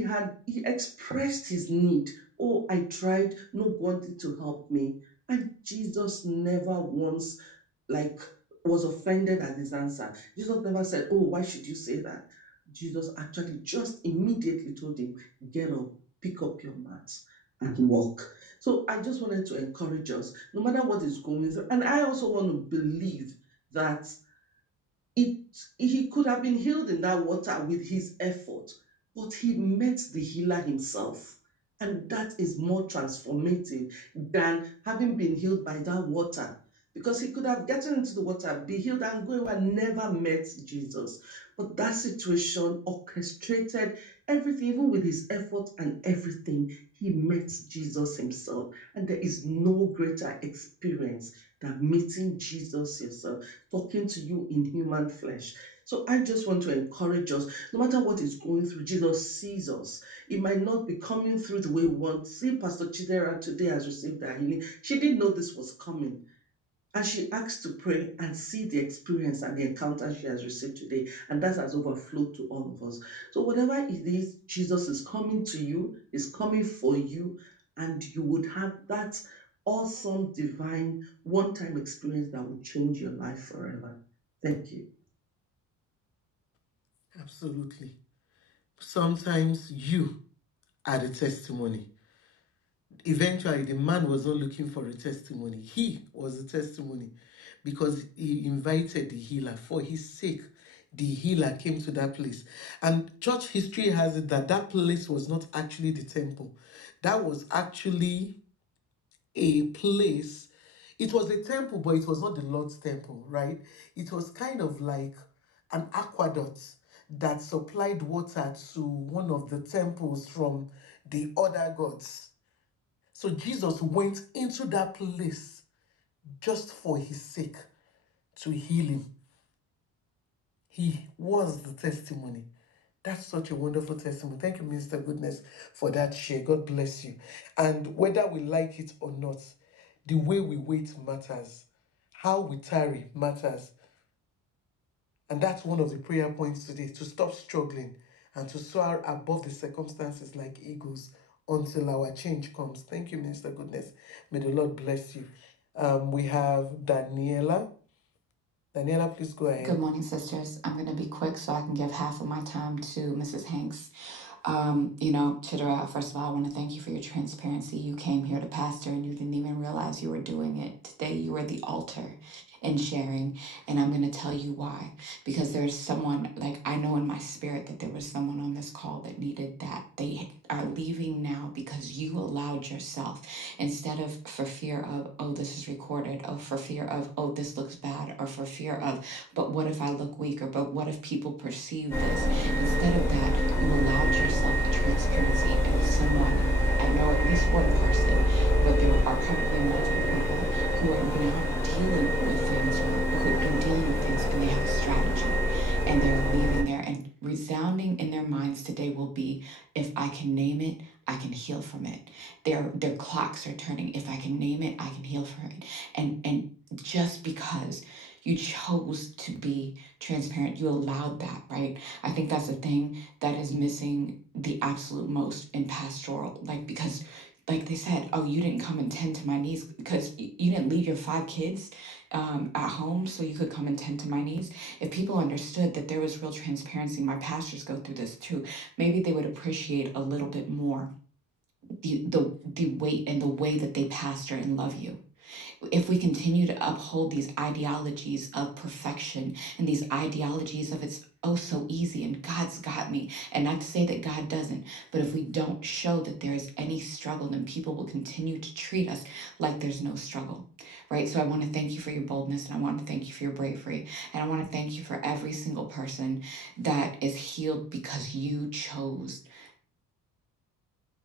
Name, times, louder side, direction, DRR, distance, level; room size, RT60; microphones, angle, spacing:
voice 1, 0.0-2.0 2.4-4.9 5.3-7.5 7.9-8.3 8.6-12.4 12.7-15.3 15.5-15.8 16.3-17.2 17.6-23.3 23.7-24.1 25.2-25.3 25.5-28.6 29.2-31.3 31.8-36.5 37.0-66.2 66.9-75.9 76.1-77.5 77.8-80.9 81.2-83.9 84.4-84.8, right 3 dB, 25° right, 1 dB, 0.9 m, -30 dB
voice 2, 87.1-87.9 88.8-90.1 90.8-91.8 93.0-108.3 109.3-115.1 115.7-122.3 123.2-125.6 126.3-127.6 128.4-129.0 130.7-132.4 133.0-141.6 142.1-143.7 145.3-147.9 148.3-151.1 151.5-157.7 158.7-159.7, left 6 dB, 45° left, 9 dB, 0.5 m, -30 dB
voice 3, 159.6-196.4 196.8-216.4 216.8-240.9 241.8-269.6, right 3 dB, 70° right, 5 dB, 0.9 m, -31 dB
sound 1, 191.9-206.6, equal, 5° left, 0.9 m, -25 dB
4.1 x 2.3 x 2.3 m, 0.39 s
cardioid pair, 130°, 33 cm